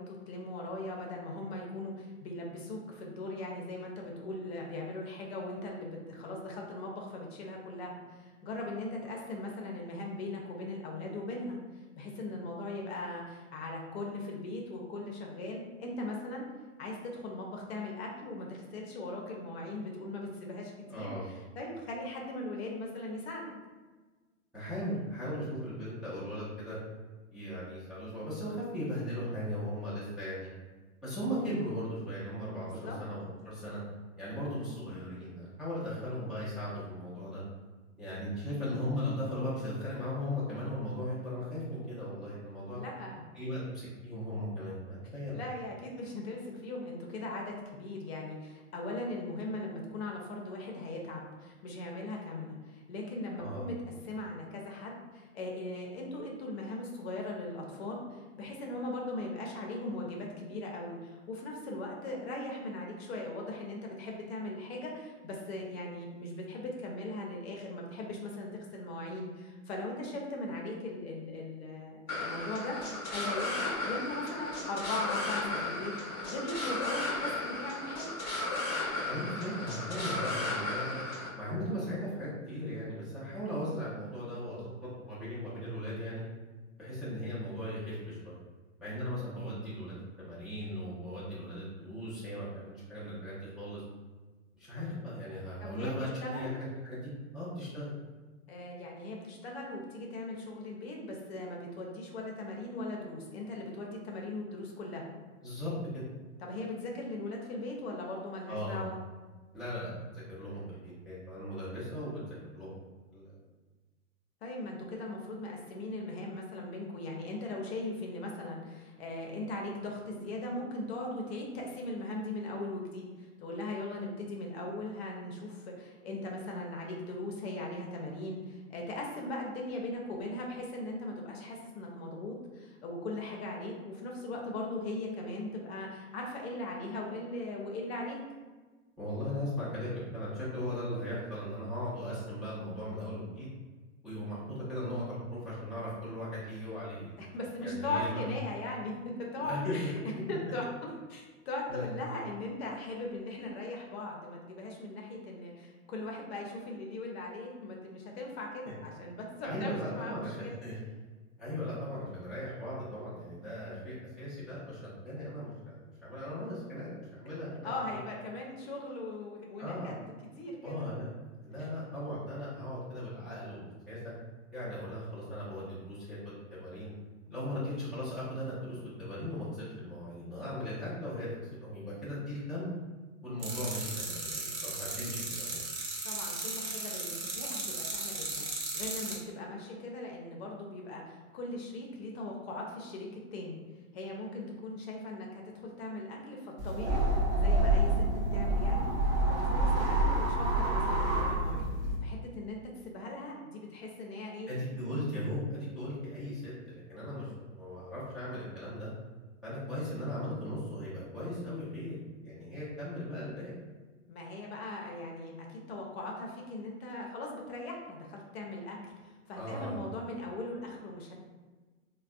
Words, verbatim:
تلموا ورايا بدل ما هم يكونوا بيلبسوك في الدور، يعني زي ما انت بتقول بيعملوا الحاجه وانت اللي خلاص دخلت المطبخ فبتشيلها كلها. جرب ان انت تقسم مثلا المهام بينك وبين الاولاد وبينها، بحيث ان الموضوع يبقى على الكل في البيت والكل شغال. انت مثلا عايز تدخل مطبخ تعمل اكل وما تغسلش وراك المواعين، بتقول ما بتسيبهاش كتير، اه طيب خلي حد من الولاد مثلا يساعدك. احاول احاول اشوف البنت او الولد كده يعني يساعدوه شويه، بس باخاف يبهدلوا حاجه وهم لسه يعني، بس هم كبروا برضه شويه، يعني هم أربعتاشر بالظبط. سنه و15 سنه، يعني برضه مش صغيرين. احاول ادخلهم بقى يساعدوا في الموضوع ده. يعني أنتِ شايفة إن هم لو دخلوا بقى مش هتتخانق معاهم هم كمان والموضوع هيكبر؟ أنا خايف من كده والله، إن الموضوع لا ييجي بقى تمسك فيهم هم كمان، فهتلاقي لا هي أكيد مش هتمسك فيهم، أنتم كده عدد كبير يعني. أولًا المهمة لمّا تكون على فرد واحد هيتعب، مش هيعملها كاملة، لكن لمّا تكون آه، متقسّمة على كذا حد، آآ أنتم ادّوا المهام الصغيرة للأطفال، بحيث إن هم برضه ما يبقاش عليهم واجبات كبيرة أوي، وفي نفس الوقت ريّح من عليك شوية. واضح إن أنت بتحب تعمل الحاجة، بس يعني مش بتحب تكمّلها للآخر، ما بتحبش مثلًا تغسل مواعين، فلو أنت شِلت من عليك ال ال ال الموضوع ده هيريحك، وأنتم مثلًا أربعة خمسة في البيت، غير إن يبقى واحد بس اللي بيعمل حاجة. أيوه فهمت، هاحاول أوزّع الموضوع ده، مع إنه ده بيساعدنا في حاجات كتير يعني، بس هاحاول أوزّع الموضوع ده وأضبّطه ما بيني وما بين الولاد يعني، بحيث إن هي الموضوع يخف شوية، مع إن أنا مثلًا باودّي الولاد التمارين وباودّي الولاد الدروس، هي ما بتعملش حاجة من الحاجات دي خالص. مش عارف بقى يعني ه طب هاقول لها هي بقى تشيل هي بتشتغل؟ حاجة من الحاجات دي؟ آه بتشتغل. آآ يعني هي بتشتغل وبتيجي تعمل شغل البيت، بس ما بتودّيش ولا تمارين ولا دروس، أنت اللي بتودّي التمارين والدروس كلّها. بالضبط كده. طب هي بتذاكر للولاد في البيت والّا برضه ما لهاش آه. دعوة؟ لا، لا، لأ، بتذاكر لهم في البيت، هي كمان مُدرِّسة وبتذاكر لهم في ال طيب ما أنتم كده المفروض مقسّمين المهام مثلًا بينكم، يعني أنت لو شايف إن مثلًا آآ أنت عليك ضغط زيادة، ممكن تقعد وتعيد تقسيم المهام دي من أول وجديد، تقول لها يالّا نبتدي من الأول، هنشوف أنت مثلًا عليك دروس، هي عليها تمارين، آآ تقسّم بقى الدنيا بينك وبينها، بحيث إن أنت ما تبقاش حاسس إنك مضغوط وكل حاجة عليك، وفي نفس الوقت برضه هي كمان تبقى عارفة إيه اللي عليها وإيه اللي وإيه اللي عليك. والله أنا هاسمع كلامِك فعلًا، شكله هو ده اللي هيحصل، إن أنا هاقعد وأقسِّم بقى الموضوع من أول وجديد، ويبقى محطوطة كده النقط الحروف عشان نعرف كل واحد ليه إيه وعليه إيه. بس مش يعني تقعد هي لو خناقة يعني، تقعد تقعد تقعد تقول لأ، لها إن أنت حابب إن إحنا نريّح بعض، ما تجيبهاش من ناحية إن كل واحد بقى يشوف اللي ليه واللي عليه، ما ت مش هتنفع كده، عشان بس ما أيوه، لأ تعملش معاها طبعًا عشان مشكلة. أيوه، لأ طبعًا عشان نريّح بعض طبعًا، يعني ده شيء أساسي، لأ مش هاتخانق أنا مش ه مش هاعملها أنا ناقص خناقات مش هاعملها كده آه، طبعًا. هيبقى كمان شغل و آه. ونكد كتير كده. آه، لأ، لا، لأ، طبعًا، لا، لأ، هاقعد كده بالعقل وبالسياسة، يعني أقول لها خلاص أنا باودّي دروس، هي تودّي تمارين، لو ما رضيتش خلاص آخُد أنا الدروس والتمارين وما اغسلش المواعين، أعمل الأكلة وهي تغسلهم، يبقى كده الdeal تَم والموضوع مشي تمام يعني، طب هتمشي كده أهو. طبعًا كل حاجة بالاتفاق هتبقى سهلة جدًا، غير لمّا بتبقى ماشية كده، لإن برضه بيبقى كل شريك ليه توقعات في الشريك التاني، هي ممكن تكون شايفة إنك هتدخل تعمل أكل، فالطبيعي زي ما أي ست بتعمل يعني، هتخلّص الأكل وشاطرة مثلًا تعمل أكل، فحتة إن أنت تسيبها لها دي بتحس إن هي إيه. أديكِ قُلتِ أهو، أديكِ قُلتِ أي سِت، لكن أنا مش ما باعرفش أعمل الكلام ده، فأنا كويس إن أنا عملت نُصّه هيبقى كويس أوي خير، يعني هي تكمّل بقى الباقي. ما هي بقى يعني أكيد توقعاتها فيك إن أنت خلاص بتريّحها، دخلت تعمل أكل، فهتعمل آه. الموضوع من أوله لآخره، مش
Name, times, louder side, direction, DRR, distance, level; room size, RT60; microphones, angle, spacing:
voice 1, 0.0-16.4 16.8-23.5 32.7-33.0 42.7-43.2 45.3-72.8 73.1-78.1 94.8-94.9 95.6-95.9 96.2-96.5 98.5-105.0 106.4-109.0 114.4-138.2 147.2-150.6 151.1-160.6 167.6-170.1 170.3-170.9 171.6-171.7 177.3-177.6 186.0-193.6 193.9-197.0 197.4-201.7 202.0-204.5 214.1-221.1, left 2 dB, 50° left, 0 dB, 0.7 m, -39 dB
voice 2, 20.9-21.2 24.5-26.8 27.3-30.5 31.0-33.2 33.4-33.8 34.2-37.4 38.0-42.8 43.4-45.4 53.4-53.6 79.0-81.0 81.4-86.2 86.8-88.4 88.8-93.8 94.6-97.9 105.4-106.0 108.5-108.8 109.5-112.7 113.1-113.4 139.0-143.5 144.0-147.1 147.6-148.3 149.3-149.8 151.7-151.9 158.7-158.8 159.4-160.8 161.4-168.0 169.6-169.9 170.6-171.1 171.4-174.0 174.5-176.9 177.3-182.7 183.2-185.6 204.5-208.9 209.4-212.0 212.2-213.5 219.3-219.9, left 1 dB, ahead, -12 dB, 0.6 m, -38 dB
sound 1, 72.1-81.3, left 2 dB, 25° left, 0.9 m, -35 dB
sound 2, 183.4-189.2, right 2 dB, 80° right, 0.9 m, -36 dB
sound 3, 196.6-202.0, right 1 dB, 55° right, 0.8 m, -27 dB
3.3 x 2.2 x 2.4 m, 1.3 s
hypercardioid pair, 115°, 40 cm